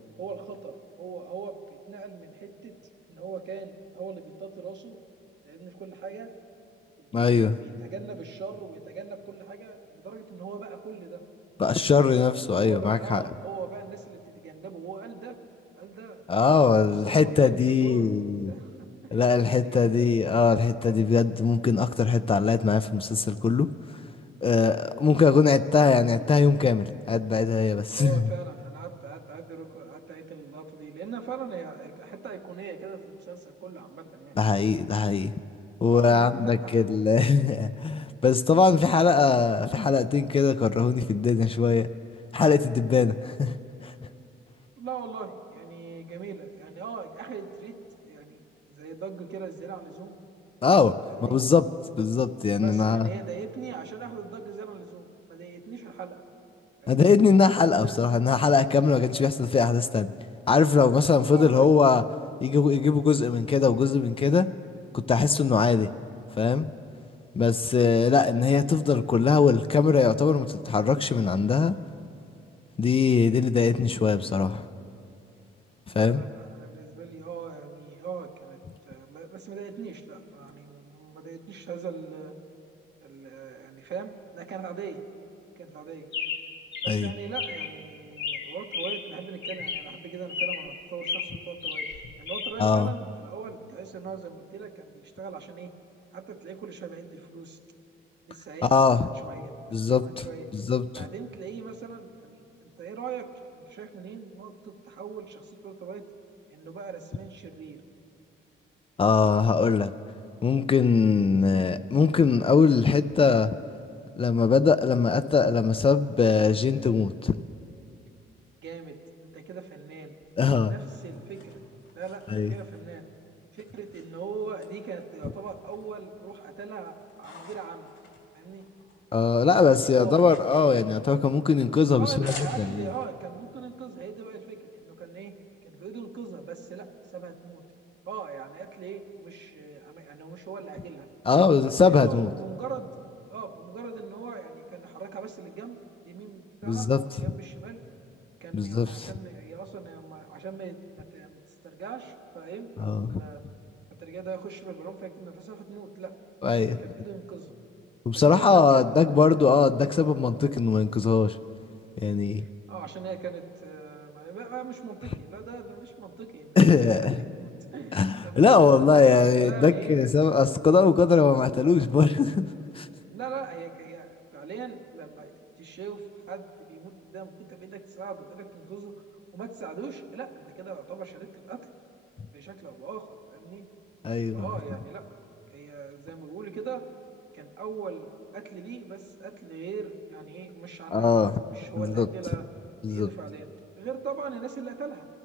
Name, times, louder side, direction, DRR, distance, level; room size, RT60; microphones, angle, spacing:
voice 1, 0.2-1.6 1.9-2.7 3.1-5.0 5.4-6.3 7.0-11.2 11.7-12.0 12.6-15.4 15.7-16.6 17.0-18.1 18.5-21.2 27.9-34.4 35.8-36.9 44.8-47.7 48.0-48.4 48.7-50.2 51.1-51.4 52.6-56.2 56.8-57.1 57.8-58.0 61.3-61.7 75.9-78.6 78.9-82.3 83.0-85.0 85.6-86.1 86.8-95.7 96.1-97.6 98.3-98.7 99.0-100.5 100.9-103.3 103.5-106.0 106.5-107.8 118.6-120.1 120.7-121.6 121.9-123.0 123.5-127.9 128.3-128.6 129.6-130.2 131.9-135.3 135.6-136.9 137.1-137.6 138.1-141.1 141.6-142.9 143.3-147.8 148.4-153.4 154.0-156.1 156.5-157.5 158.1-159.5 162.4-170.0 173.1-175.3 175.6-178.9 179.3-181.7 182.3-183.6 184.3-185.1 185.5-186.9 187.3-192.4 192.9-193.5 193.8-195.1, right 6 dB, 60° right, 4 dB, 1.2 m, -40 dB
voice 2, 7.1-7.6 11.6-13.2 16.3-18.5 19.1-23.7 24.4-28.2 34.4-35.3 35.8-41.9 42.3-43.6 43.8-43.9 50.6-50.9 51.2-51.7 52.0-53.1 56.9-60.1 60.5-62.0 62.4-64.5 64.9-65.9 66.4-66.7 67.3-71.8 72.8-74.6 76.0-76.2 86.9-87.1 92.6-92.9 98.6-99.1 99.7-100.3 100.5-101.1 109.0-109.9 110.4-113.6 114.2-117.4 120.4-120.7 122.3-122.5 129.1-132.9 141.3-142.3 146.7-147.0 148.5-149.1 152.8-153.2 156.4-156.8 158.1-161.4 162.0-162.4 166.6-167.2 167.9-172.5 172.8-172.9 184.0-184.5 190.9-191.3 191.8-192.1 192.8-193.1, left 5 dB, 30° left, 12 dB, 0.4 m, -21 dB
Chirp tweet, 86.1-87.7 88.2-89.2 89.4-90.0 90.3-90.8 91.0-92.5, left 6 dB, 60° left, 1.2 m, -33 dB
sound 1, 120.2-123.1 123.6-124.7 125.0-126.0 126.4-129.0 129.2-133.1, left 3 dB, 80° left, 2.9 m, -47 dB
23.5 x 14.5 x 3.1 m, 2.7 s
cardioid pair, 90°, 20 cm